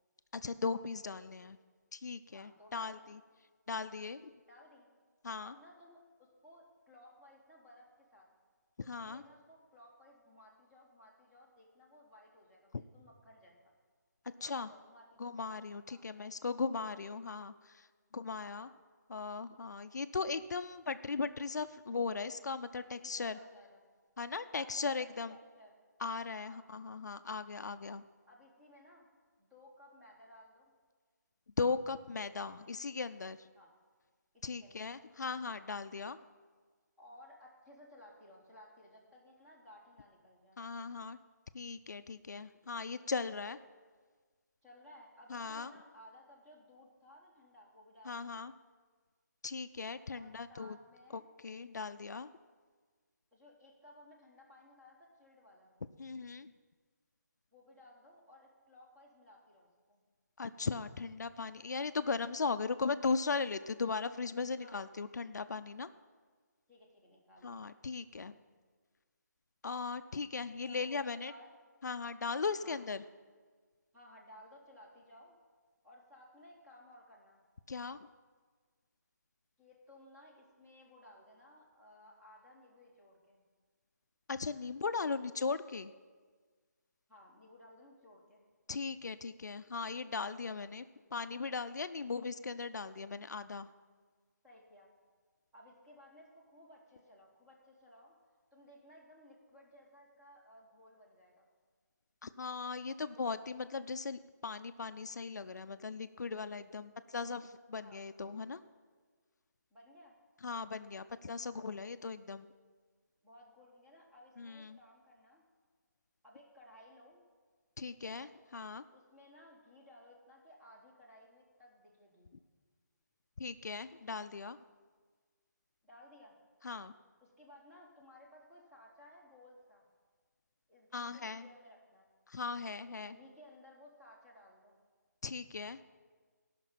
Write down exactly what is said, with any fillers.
अच्छा, दो पीस डालने हैं, ठीक है, हाँ दो डाल पीस। दी। डाल दिए। डाल दी। अब हाँ। ना तुम उसको क्लॉकवाइज ना बर्फ के साथ उसको है हाँ। ना उसको क्लॉकवाइज घुमाती जाओ घुमाती जाओ, देखना वो वाइट हो जाएगा बिल्कुल मक्खन जैसा। अच्छा, घुमाती जाओ घुमाती जाओ। घुमा रही हूँ, ठीक हाँ है, मैं इसको घुमा रही हूँ, हाँ। घुमाया। आ, हाँ, ये तो एकदम बटरी बटरी सा फ- वो हो रहा है इसका, मतलब टेक्सचर। आ जा रहा है। है ना, हाँ टेक्सचर एकदम एकदम टेक्सचर। आ रहा है, हाँ। हाँ हाँ हाँ, आ गया आ गया। अब इसी में ना दो कप मैदा डाल दो। दो कप मैदा इसी के अंदर? हाँ इसी के ठीक है, अंदर। हाँ हाँ, डाल दिया। और अच्छे से चलाती रहो चलाती रहो जब तक ये ना गांठें ना निकल जाए। हाँ हाँ हाँ, ठीक है ठीक है, हाँ, ये चल रहा है। चल रहा है। अब इसी में हाँ ना आधा कप जो दूध था ना ठंडा वो भी डाल हाँ दो। हाँ, ठीक है, और ठंडा दूध। साथ में ओके, डाल दिया। जो एक कप हमने ठंडा पानी निकाला था चिल्ड वाला हम्म हम्म। वो भी डाल दो और क्लॉकवाइज मिलाती रहो उसको। अच्छा, ठंडा पानी, यार ये तो गर्म सा हो गया, रुको मैं दूसरा ले लेती हूँ, दोबारा फ्रिज में से हाँ निकालती हूँ ठंडा पानी ना। ठीक है ठीक है निकाल लो। हाँ ठीक है। आ ठीक है, ये ले लिया मैंने। चलाओ। हाँ हाँ, डाल दो इसके हाँ अंदर। हाँ हाँ डाल दो चलाती जाओ। और साथ में ना एक काम और करना क्या? कि तुम ना इसमें वो डाल देना अ, आधा नींबू निचोड़ के। अच्छा, नींबू डालो निचोड़ के? हाँ नींबू डाल देना निचोड़ के। ठीक है ठीक है, हाँ, ये डाल दिया मैंने। पानी भी डाल दिया, नींबू भी इसके अंदर डाल दिया मैंने आधा। सही किया। अब इसके बाद ना इसको खूब अच्छे से चलाओ खूब अच्छे से चलाओ। तुम देखना एकदम लिक्विड जैसा इसका अ, घोल बन जाएगा। हाँ, ये तो बहुत ही, मतलब जैसे पानी पानी सा ही लग रहा है, मतलब लिक्विड वाला एकदम पतला सा फ- बन गया हाँ ये तो, है ना? बन गया। हाँ, बन गया, पतला सा घोल है ये तो एकदम। बहुत घोल बन गया ना। अब इसमें एक हम्म। काम करना। अब एक कढ़ाई लो। ठीक ठीक है। है। हाँ। उसमें ना घी डालो इतना कि आधी कढ़ाई में तक दिखे घी। ठीक है, डाल दिया। डाल दिया। हाँ उसके बाद ना तुम्हारे पास कोई साचा है गोल सा इस घी हाँ, को है। स्क्वायर में रखना है। हाँ, है अब उस है। घी के अंदर वो साचा डाल दो। ठीक है।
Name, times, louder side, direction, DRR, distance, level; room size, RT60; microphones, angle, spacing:
voice 1, 0.3-1.6 1.9-3.2 3.7-4.3 5.2-5.5 8.9-9.2 12.7-12.8 14.4-14.7 15.2-17.9 18.1-18.7 19.1-23.4 24.2-25.3 26.0-28.0 31.6-33.5 34.4-36.2 40.6-41.2 41.5-43.6 45.3-45.7 48.1-48.5 49.4-50.8 51.1-52.3 56.0-56.5 60.4-65.9 67.4-68.3 69.6-71.3 71.8-73.0 77.7-78.0 84.3-85.9 88.7-93.7 102.2-108.6 110.4-112.5 114.4-114.8 117.8-118.3 118.5-118.8 123.4-124.6 126.6-126.9 130.9-131.5 132.3-133.2 135.2-135.8, left 4 dB, 70° left, 11 dB, 0.5 m, -38 dB
voice 2, 2.3-3.1 4.5-4.9 5.4-8.3 8.8-13.7 14.3-15.3 15.9-16.3 18.6-18.7 22.7-23.8 24.5-25.7 26.4-26.7 28.3-29.1 29.4-30.7 33.5-33.7 34.5-34.9 37.0-40.7 44.6-48.4 50.1-51.3 53.3-55.7 57.5-60.0 64.6-64.9 66.7-67.5 70.5-71.5 72.6-72.8 73.9-75.4 75.8-77.4 79.6-83.4 87.1-88.4 94.4-94.9 95.5-98.2 98.5-101.5 107.8-108.0 109.7-110.1 113.2-115.4 116.2-117.2 117.9-118.2 118.9-122.4 125.8-126.4 127.2-129.9 130.7-132.1 132.9-134.7, left 1 dB, 5° right, -5 dB, 1.2 m, -59 dB
14.0 x 5.9 x 7.3 m, 1.5 s
hypercardioid pair, 170°, 10 cm